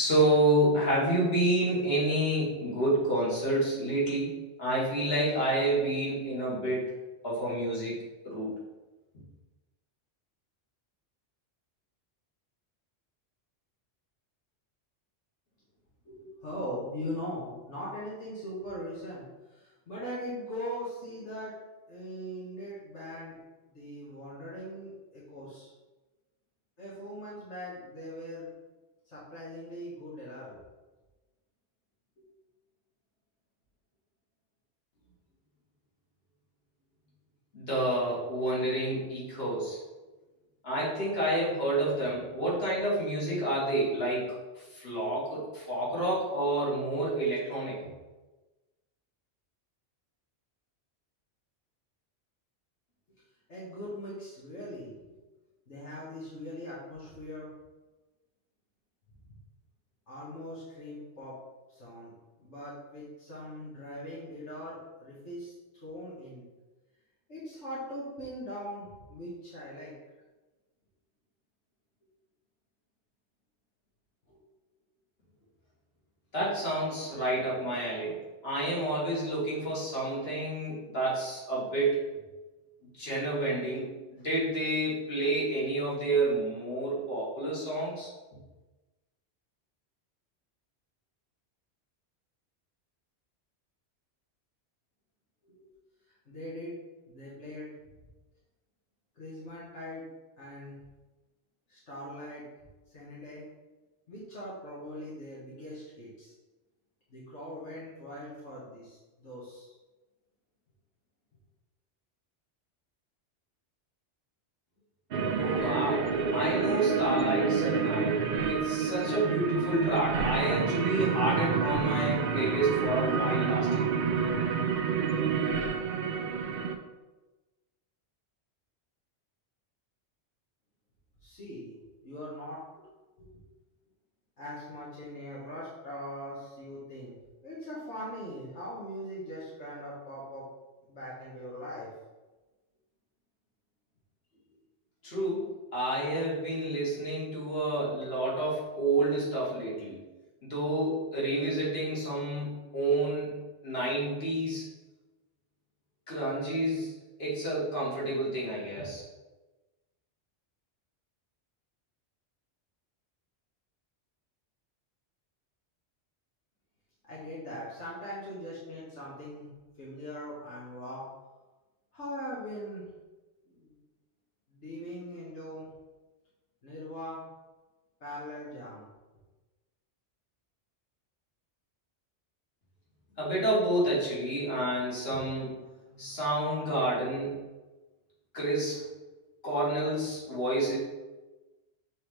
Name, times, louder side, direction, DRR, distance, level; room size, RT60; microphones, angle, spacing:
voice 1, 0.0-4.3 4.6-6.9 7.2-7.9 8.2-8.5 37.5-39.8 40.6-44.3 44.7-47.8 76.3-78.2 78.4-82.0 83.0-88.1 115.4-123.9 145.0-145.4 145.7-150.0 150.4-153.3 153.6-154.6 156.1-156.9 157.2-159.0 183.2-185.5 185.9-187.3 188.3-188.8 189.4-190.8, right 1 dB, 60° left, -7 dB, 2.2 m, -29 dB
voice 2, 16.1-19.2 19.5-21.5 21.9-23.3 23.7-25.7 26.8-28.5 29.1-30.6 32.2-32.3 53.5-55.2 55.7-57.5 59.2-59.4 60.1-61.3 61.7-62.1 62.4-65.5 65.8-66.4 67.3-69.9 74.3-74.4 95.4-95.6 96.3-96.7 97.1-97.7 99.2-100.0 100.4-100.8 101.7-102.4 102.9-103.5 104.1-106.3 107.1-109.7 131.2-131.7 132.0-132.9 133.2-133.4 134.4-137.2 137.4-140.4 140.9-141.9 167.1-169.5 169.8-171.1 171.9-172.8 173.5-173.7 174.5-175.7 176.6-177.2 178.0-178.8, equal, 85° left, -8 dB, 1.9 m, -41 dB
sound 1, 115.1-126.7, right 6 dB, 60° right, 0.7 m, -29 dB
7.7 x 3.8 x 3.2 m, 1.2 s
omnidirectional pair, 1.2 m